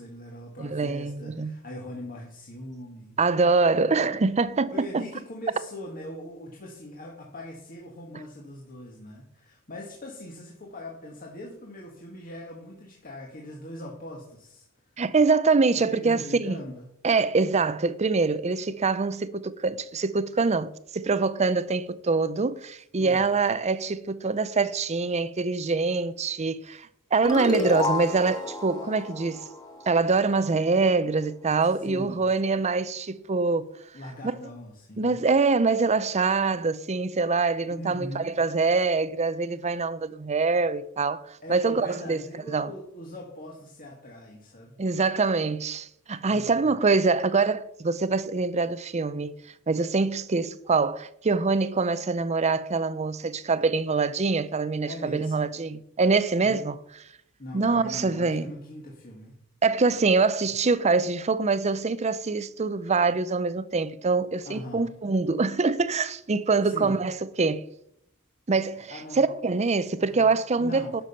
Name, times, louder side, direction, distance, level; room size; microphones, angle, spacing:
voice 1, 0.0-3.2 4.7-14.9 15.8-16.9 23.0-23.3 31.6-32.3 33.9-35.2 37.7-38.3 41.4-44.8 46.3-46.8 54.9-55.5 56.4-56.6 57.4-59.3 64.4-64.9 66.6-67.0 68.9-69.3 70.0-71.0, left 1 dB, 40° left, 1.9 m, -41 dB
voice 2, 0.6-1.5 3.2-5.0 15.0-16.6 17.0-29.4 29.9-33.7 35.0-42.2 42.5-42.7 44.8-49.3 49.7-56.7 57.5-58.5 59.6-67.7 68.5-71.0, right 4 dB, 30° right, 0.6 m, -24 dB
sound 1, 27.2-30.5, left 2 dB, 20° left, 1.3 m, -31 dB
11.5 x 6.9 x 5.7 m
head